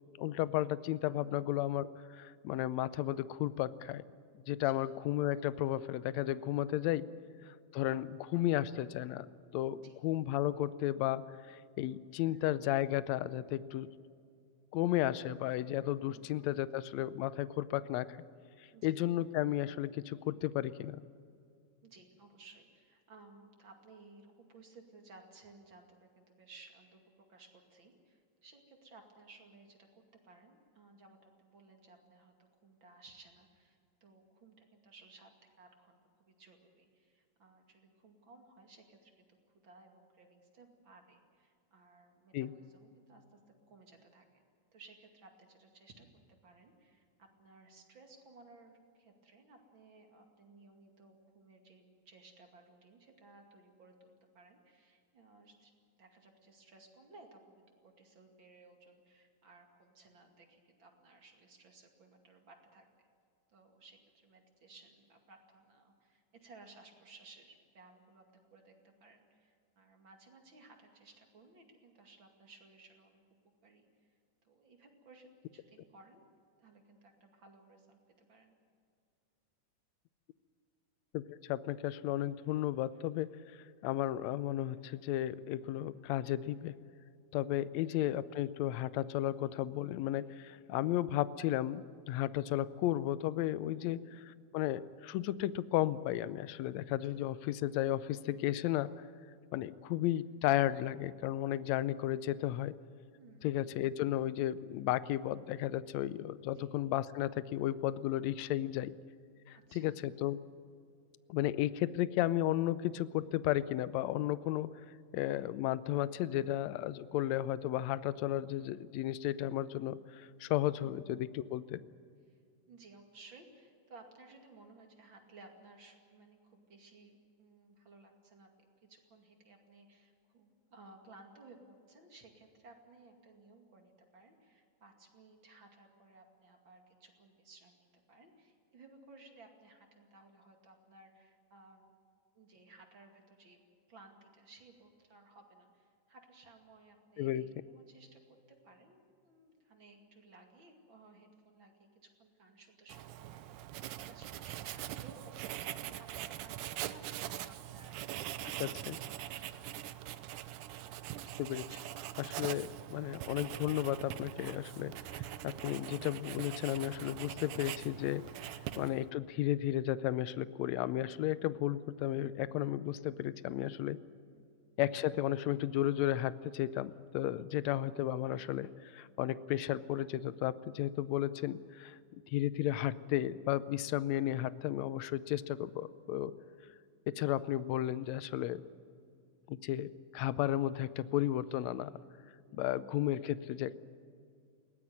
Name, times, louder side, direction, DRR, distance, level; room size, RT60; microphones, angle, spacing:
voice 1, 0.2-4.0 4.5-7.1 7.5-9.3 9.5-13.9 14.7-18.2 18.6-21.0 42.3-42.5 81.1-83.3 83.8-86.7 87.3-94.0 94.5-98.9 99.5-102.7 103.4-108.9 109.5-110.4 111.3-114.7 115.1-121.8 147.2-147.5 158.6-159.0 161.4-161.8 162.2-168.3 168.8-174.0 174.8-182.0 182.3-186.3 187.1-188.6 189.5-191.9 192.5-193.8, left 13 dB, 80° left, 16 dB, 1.6 m, -33 dB
voice 2, 16.0-16.4 18.7-18.9 21.8-35.3 35.6-39.1 39.6-43.4 43.7-44.4 44.7-46.1 46.4-55.7 56.0-63.1 63.5-68.2 68.5-73.2 73.6-74.2 74.4-76.3 76.6-78.6 87.7-87.8 90.7-90.9 93.8-94.1 97.0-97.1 100.0-100.3 103.1-103.5 106.5-106.7 109.5-110.1 120.8-121.0 122.3-122.4 122.7-141.9 142.3-143.6 143.9-160.2 174.2-174.5 178.5-178.6 192.5-192.8, right 3 dB, 40° right, 3 dB, 2.8 m, -59 dB
Writing, 152.9-169.1, right 13 dB, 75° right, 2.1 m, -43 dB
21.0 x 17.5 x 9.5 m, 2.3 s
omnidirectional pair, 3.8 m